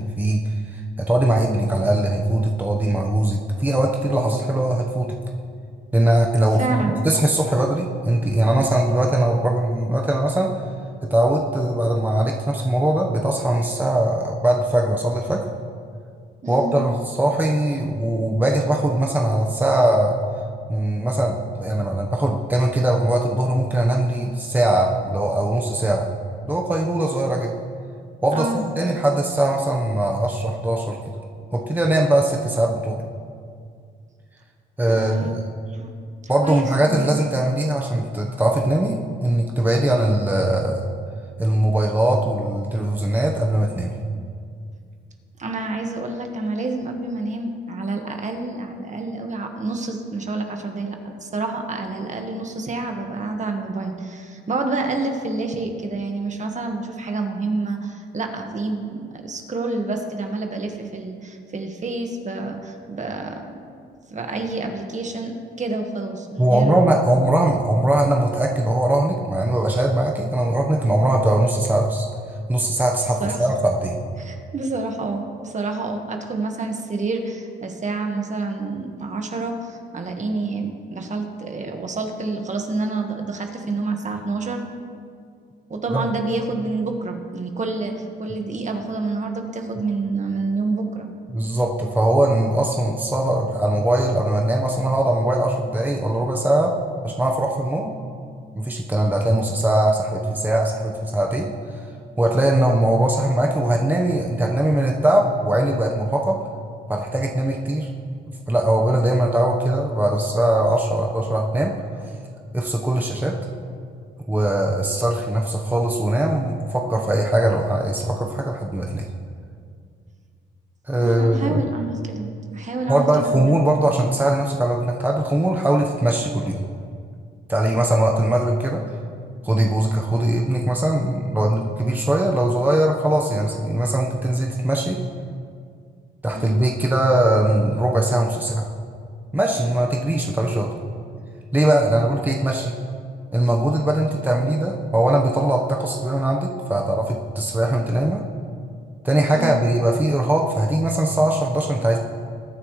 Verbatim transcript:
في تقعدي مع ابنك على الاقل هيفوتك، تقعدي مع جوزك، في اوقات كتير لحظات حلوه هتفوتك. لان لو فعلا تصحي الصبح بدري انت، يعني مثلا دلوقتي انا دلوقتي انا مثلا اتعودت بعد ما عالجت نفس الموضوع ده، بتصحى من الساعه بعد الفجر اصلي الفجر وافضل صاحي، وباجي باخد مثلا على الساعه مثلا، يعني انا باخد كمان كده وقت الظهر ممكن انام لي ساعه اللي هو او نص ساعه اللي هو قيلوله صغيره كده، وافضل صاحي اه تاني لحد الساعه مثلا عشرة حداشر كده، وابتدي انام بقى الست ساعات بتوعي. آه برضه من الحاجات كويس. اللي لازم تعمليها عشان ت- تعرفي تنامي انك تبعدي عن ال- الموبايلات والتلفزيونات قبل ما تنامي. انا عايزه اقول لك انا لازم قبل ما انام على الاقل على الاقل قوي نص، مش هقول لك عشر دقايق، لا الصراحه على الاقل نص ساعه ببقى قاعده على الموبايل، بقعد بقى اقلب في اللاشيء كده، يعني مش مثلا بشوف حاجه مهمه، لا في سكرول بس كده، عماله بلف في ال في الفيس ب ب في اي ابلكيشن كده وخلاص من وعمرها غير. ما عمرها عمرها انا متاكد وهو راهنك، مع اني ببقى شاهد معاكي، انا راهنك ان عمرها بتبقى نص ساعه بس، نص ساعه تسحب في ساعه بصراحه وساعتين. بصراحة اه بصراحة اه ادخل مثلا السرير الساعة مثلا عشرة، الاقيني دخلت آه، وصلت ل- خلاص ان انا د- دخلت في النوم على الساعة اتناشر. وطبعا ده بياخد من بكرة، يعني كل كل دقيقة باخدها من النهاردة بتاخد من من يوم بكرة. بالظبط، فهو إن اصلا السهر على الموبايل قبل ما انام، اصلا انا هقعد على الموبايل عشر دقايق ولا ربع ساعه عشان اعرف اروح في النوم، مفيش الكلام ده. هتلاقي نص ساعه سحبت في ساعه، سحبت في ساعتين، وهتلاقي ان الموضوع ساحب معاكي، وهتنامي، انت هتنامي من التعب وعينك بقت مرهقه وهتحتاجي تنامي كتير. لا هو بينا دايما اتعود كده بعد الساعه عشرة أو حداشر هتنام، افصل كل الشاشات واسترخي نفسك خالص ونام، فكر في اي حاجه لو عايز تفكر في حاجه لحد ما تنام. انا أه. هحاول اعمل كده، هحاول حوار اعمل بقى كده الخمول بجد. برضه عشان تساعد نفسك على انك تعدي الخمول، حاولي تتمشي كل يوم. تعالي مثلا وقت المغرب كده، خدي جوزك، خدي ابنك مثلا لو ابنك كبير شويه، لو صغير خلاص يعني مثلا ممكن تنزلي تتمشي تحت البيت كده ربع ساعه نص ساعه مشي، ما تجريش ما تعملش رياضه. ليه بقى؟ لأن انا بقول ايه تمشي، المجهود البدني اللي انت بتعمليه ده اولا بيطلع الطاقه السلبيه من عندك فهتعرفي تستريحي وانت نايمه. تاني حاجه مم. بيبقى فيه ارهاق، فهتيجي مثلا الساعه عشرة حداشر انت عايز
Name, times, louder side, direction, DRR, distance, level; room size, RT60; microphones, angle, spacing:
voice 1, 0.0-5.2 5.9-6.6 7.0-10.5 11.0-15.4 16.5-20.2 20.7-26.1 26.5-27.5 28.2-31.0 31.5-33.0 34.8-35.4 36.3-39.0 39.2-40.9 41.4-44.0 66.4-72.1 72.5-74.0 85.9-86.1 91.3-96.7 97.0-97.9 98.6-101.5 102.2-106.4 106.9-107.9 108.5-111.7 112.5-113.4 114.3-119.0 120.9-121.6 122.9-126.6 127.5-128.8 129.4-135.0 136.2-138.7 139.3-140.7 141.5-142.7 143.3-148.2 149.0-152.0, right 1 dB, 10° right, 0 dB, 1.1 m, -20 dB
voice 2, 6.6-7.0 16.4-16.7 28.3-28.6 35.0-35.9 36.4-37.2 39.9-40.1 45.4-63.6 64.1-67.0 73.2-73.5 74.2-84.6 85.7-91.1 120.9-123.6 136.3-136.7 149.3-149.6, right 3 dB, 35° right, 4 dB, 1.6 m, -28 dB
21.0 x 9.5 x 3.2 m, 2.2 s
cardioid pair, 90°, 20 cm